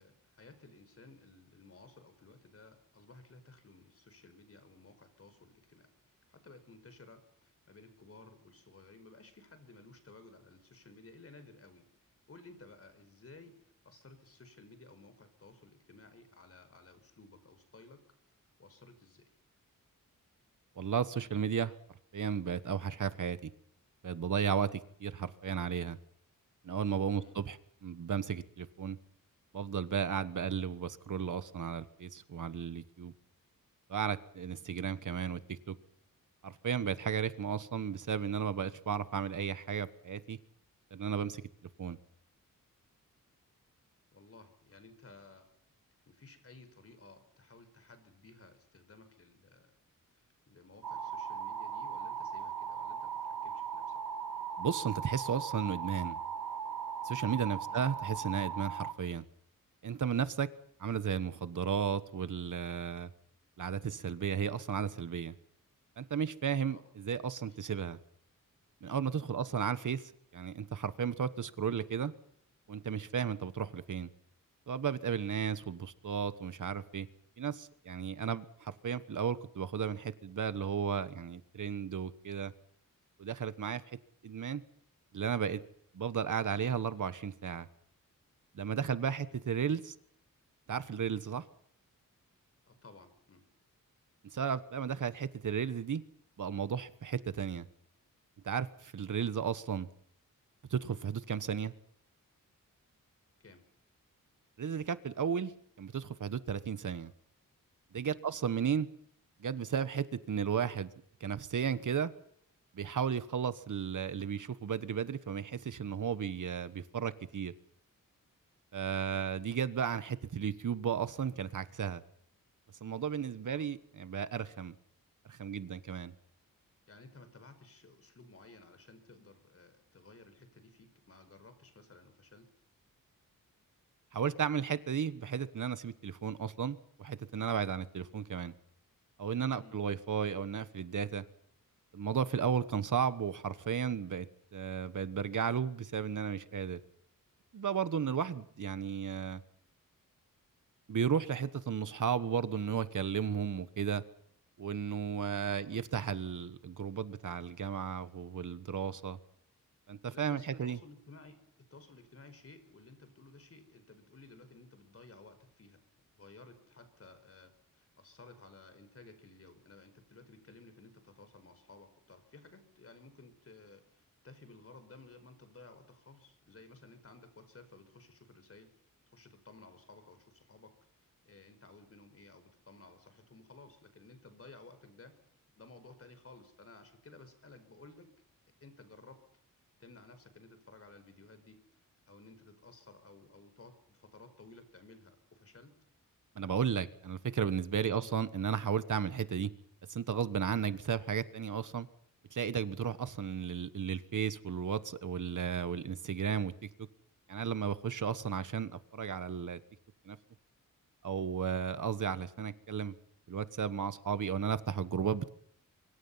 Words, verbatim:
حياة الإنسان ال- المعاصر أو في الوقت ده أصبحت لا تخلو من السوشيال ميديا أو من مواقع التواصل الاجتماعي، حتى بقت منتشرة ما بين الكبار والصغيرين، ما بقاش في حد ملوش تواجد على السوشيال ميديا إلا نادر قوي. قول لي أنت بقى إزاي أثرت السوشيال ميديا أو مواقع التواصل الاجتماعي على على أسلوبك أو ستايلك، وأثرت إزاي؟ والله السوشيال ميديا حرفيًا بقت أوحش حاجة في حياتي، بقيت باضيّع وقت كتير حرفيًا عليها، من أول ما باقوم الصبح بامسك التليفون، بافضل بقى قاعد باقلِّب وباسكرول أصلًا على الفيس وعلى اليوتيوب وعلى الإنستجرام كمان والتيك توك، حرفيًا بقت حاجة رخمة أصلًا بسبب إن أنا ما بقيتش باعرف أعمل أي حاجة في حياتي غير إن أنا بامسك التليفون. والله يعني أنت مفيش أي طريقة تحاول تحدد بيها استخدامك لل... لمواقع السوشيال ميديا دي، ولا أنت سايبها كده، ولا أنت ما بتتحكمش في نفسك؟ بُص، أنت تحسّه أصلًا إنه إدمان، السوشيال ميديا نفسها تحس إنها إدمان حرفيًا. أنت من نَفْسك عاملة زي المخدرات وال العادات السلبية، هي أصلًا عادة سلبية، فأنت مش فاهم اه. إزاي أصلًا تسيبها. من أول ما تدخل أصلًا على الفيس، يعني أنت حرفيًا بتقعد تسكرول كده وأنت مش فاهم أنت بتروح لفين، سواء بقى بتقابل ناس والبوستات ومش عارف إيه. في ناس يعني أنا حرفيًا في الأول كنت باخدها من حتة بقى اللي هو يعني trend وكده، ودخلت معايا في حتة إدمان، اللي أنا بقيت بافضل قاعد عليها الأربعة وعشرين ساعة. لمّا دخل بقى حتة الreels، أنت عارف الreels صح؟ اه طبعا. مم. من ساعة بقى ما دخلت حتة الreels دي، بقى الموضوع في حتة تانية. أنت عارف الreels أصلًا بتدخل في حدود كام ثانية؟ كام؟ الreels اللي كانت في الأول كانت بتدخل في حدود ثلاثين ثانية، دي جات أصلًا منين؟ جات بسبب حتة إن الواحد كنفسيًا كده بيحاول يخلّص ال اللي بيشوفه بدري، بدري، فما يحسّش إن هو بي بيتفرّج كتير. فدي جات بقى عن حتة اليوتيوب بقى أصلًا كانت عكسها، بس الموضوع بالنسبة لي بقى أرخم، أرخم جدًا كمان. يعني أنت ما اتبعتش أسلوب معين علشان تقدر آه، تغير الحتة دي فيك؟ ما جربتش مثلا وفشلت؟ حاولت أعمل الحتّة دي بحتّة إن أنا أسيب التليفون أصلًا، وحتّة إن أنا أبعد عن التليفون كمان، أو إن أنا أقفل مم. الWiFi أو إن أنا أقفل الداتا. الموضوع في الأول كان صعب، وحرفيًا بقيت بقيت بارجع له بسبب إن أنا مش قادر. بقى برضه إن الواحد يعني آه، بيروح لحتّة إنه صحابه برضه إن هو يكلمهم وكده، وإنه آه، يفتح ال الجروبات بتاع الجامعة والدراسة، فأنت لا فاهم بس الحتّة دي. التواصل الاجتماعي التواصل الاجتماعي شيء، واللي انت بتقوله ده شيء. انت بتقول لي دلوقتي ان انت بتضيع وقتك فيها، غيرت حتى آه، اثرت على انتاجك اليومي. انا انت دلوقتي بتكلمني في ان انت بتتواصل مع اصحابك وبتعرف في حاجات يعني ممكن ت- تفي بالغرض ده من غير ما انت تضيع وقتك خالص، زي مثلا انت عندك واتساب فبتخش تشوف الرسائل، تخش تطمن على اصحابك او تشوف صحابك آه، انت عاوز منهم ايه، او بتطمن على صحتهم وخلاص. لكن ان انت تضيع وقتك ده ده موضوع تاني خالص. فانا عشان كده بسألك، بقول لك انت جربت تمنع نفسك ان انت تتفرج على الفيديوهات دي، او ان انت تتاثر او او تقعد فترات طويله بتعملها وفشلت؟ ما أنا باقول لك، أنا الفكرة بالنسبة لي أصلًا إن أنا حاولت أعمل الحتّة دي، بس أنت غصبٍ عنّك بسبب حاجات تانية أصلًا، بتلاقي إيدك بتروح أصلًا لل للفيس والواتس وال والإنستجرام والتيك توك. يعني أنا لمّا باخش أصلًا عشان أتفرّج على التيك توك نفسه، أو آه، قصدي علشان أتكلّم في الواتساب مع أصحابي، أو إن أنا أفتح الجروبات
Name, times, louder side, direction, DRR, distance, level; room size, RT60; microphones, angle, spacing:
voice 1, 0.0-5.9 6.3-11.9 12.3-18.0 18.6-19.3 27.1-27.3 44.1-45.5 46.1-49.8 50.1-54.0 57.7-57.9 66.7-66.9 67.5-67.6 69.4-69.6 89.3-89.4 92.6-93.4 103.4-103.6 108.2-108.4 123.5-123.7 126.9-132.5 139.6-139.8 155.5-155.6 160.1-161.3 161.7-165.8 166.1-178.7 179.1-180.7 181.3-185.1 185.6-188.1 188.6-189.2 189.8-191.6 192.1-195.7 198.0-198.1, left 3 dB, 45° left, 10 dB, 5.4 m, -56 dB
voice 2, 20.8-21.7 22.1-23.5 24.0-26.0 26.6-27.6 27.8-29.0 29.5-33.1 33.9-35.8 36.4-40.4 40.9-41.4 41.8-42.0 54.6-56.2 57.0-59.2 59.8-60.5 60.8-63.1 63.6-65.3 66.0-68.0 68.8-70.0 70.3-72.1 72.7-74.1 74.7-77.1 77.4-82.5 83.2-83.8 84.2-84.6 85.1-85.6 85.9-87.7 88.5-89.9 90.7-91.4 94.3-96.0 96.4-97.7 98.4-99.9 100.7-101.7 104.6-105.5 105.8-107.1 107.9-108.9 109.4-110.9 111.2-112.1 112.7-117.5 118.7-122.0 122.8-124.7 125.3-126.1 134.1-138.5 139.2-141.2 141.9-146.8 147.5-149.4 150.9-154.0 154.6-159.2 159.9-160.8 196.4-199.5 199.9-201.9 202.3-206.5 207.3-209.6 210.1-210.2 211.0-212.9 213.3-215.3, right 7 dB, 65° right, 14 dB, 1.3 m, -34 dB
sound 1, 50.8-58.9, right 7 dB, 80° right, 1.7 m, -38 dB
25.0 x 23.0 x 5.7 m, 0.69 s
wide cardioid pair, 105°, 33 cm